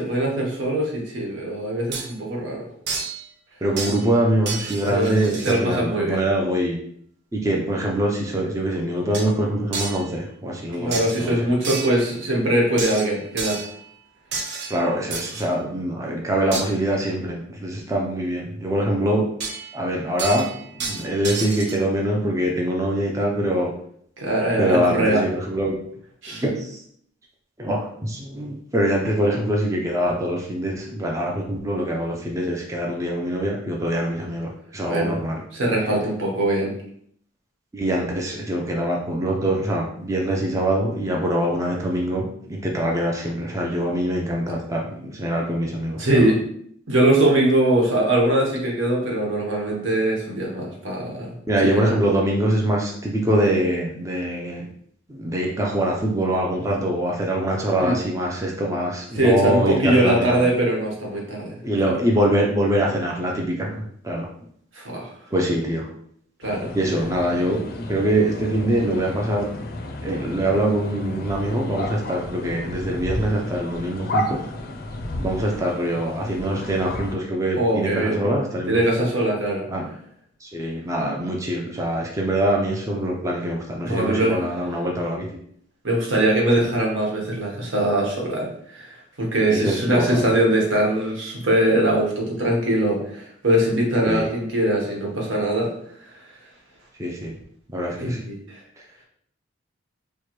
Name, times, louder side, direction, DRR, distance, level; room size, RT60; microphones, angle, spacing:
voice 1, 0.0-2.6 4.9-5.2 5.4-6.2 10.7-13.6 24.2-25.2 26.2-26.4 34.9-35.2 35.5-36.7 46.0-46.4 46.9-51.3 51.6-51.9 57.8-58.0 59.1-61.6 64.7-65.1 66.4-66.7 77.5-78.2 78.7-79.6 83.8-84.4 85.8-95.7 98.0-98.6, right 1 dB, 85° right, -2 dB, 1.1 m, -22 dB
sound 1, 1.9-2.1 2.9-3.2 3.8-4.2 4.5-5.7 9.1-9.3 9.7-10.1 10.9-11.3 11.6-12.1 12.8-13.8 14.3-15.5 16.5-16.7 19.4-19.8 20.2-21.8, right 4 dB, 60° right, 0.6 m, -31 dB
voice 2, 3.6-6.8 7.3-11.3 14.7-19.3 19.7-23.7 24.6-25.7 26.3-26.8 27.6-35.4 37.7-46.3 51.5-54.7 55.1-60.4 61.6-63.7 64.0-64.3 65.3-65.9 66.7-69.5 70.0-74.4 75.2-78.8 79.7-79.9 80.4-85.3 89.5-90.3 94.0-94.3 97.0-97.3 97.7-98.2, right 1 dB, 15° right, -1 dB, 0.4 m, -24 dB
sound 2, 66.4-77.2, left 1 dB, 50° left, 0.5 m, -32 dB
4.6 x 2.2 x 3.0 m, 0.66 s
head